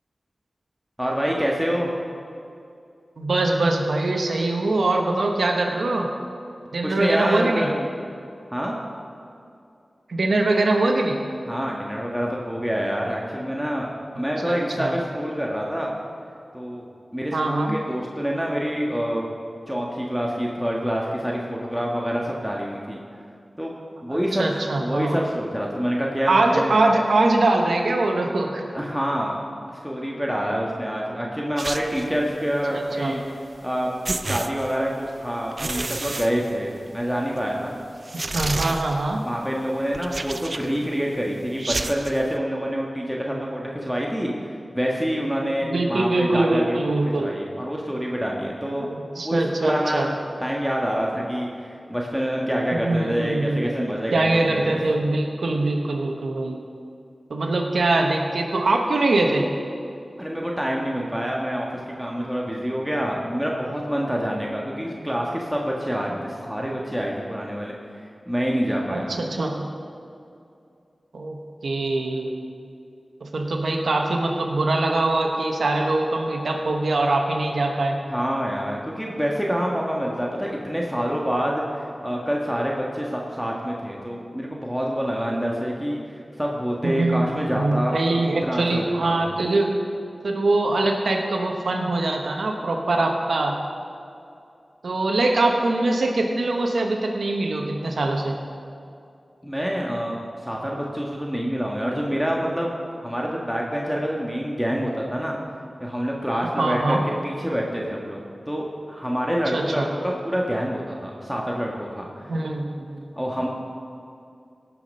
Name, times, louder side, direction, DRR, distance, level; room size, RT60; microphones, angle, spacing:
voice 1, 1.0-1.9 6.8-7.9 8.5-8.8 11.4-13.9 14.1-15.9 16.5-16.8 17.1-19.2 19.7-23.0 23.6-23.7 24.0-24.5 24.8-26.7 28.7-29.4 29.7-33.2 33.6-34.9 35.2-37.7 38.4-38.6 39.2-46.6 47.2-48.9 49.2-50.1 50.4-54.8 60.2-67.7 68.3-69.2 78.1-87.9 88.4-89.3 99.4-100.1 100.4-102.7 103.0-105.4 105.8-108.2 108.5-112.1 113.1-113.5, equal, 5° right, -2 dB, 1.4 m, -26 dB
voice 2, 3.2-6.1 6.7-7.7 10.1-11.2 14.4-15.0 17.3-17.8 24.1-25.2 26.3-28.6 32.7-33.1 38.3-39.2 45.6-47.4 49.2-50.1 52.7-53.8 54.1-56.6 57.3-59.5 68.9-69.7 71.1-72.5 73.2-78.0 86.8-89.8 90.2-93.6 94.8-98.4 106.5-107.0 109.5-109.9 112.3-113.1, right 2 dB, 85° right, 2 dB, 1.0 m, -23 dB
sound 1, 31.6-32.2 33.5-33.6 34.1-35.1 35.5-37.0 37.4-37.5 38.0-39.2 39.9-40.9 41.6-42.2, right 2 dB, 50° right, 0.5 m, -30 dB
17.5 x 5.9 x 5.4 m, 2.5 s
cardioid pair, 45°, 0 cm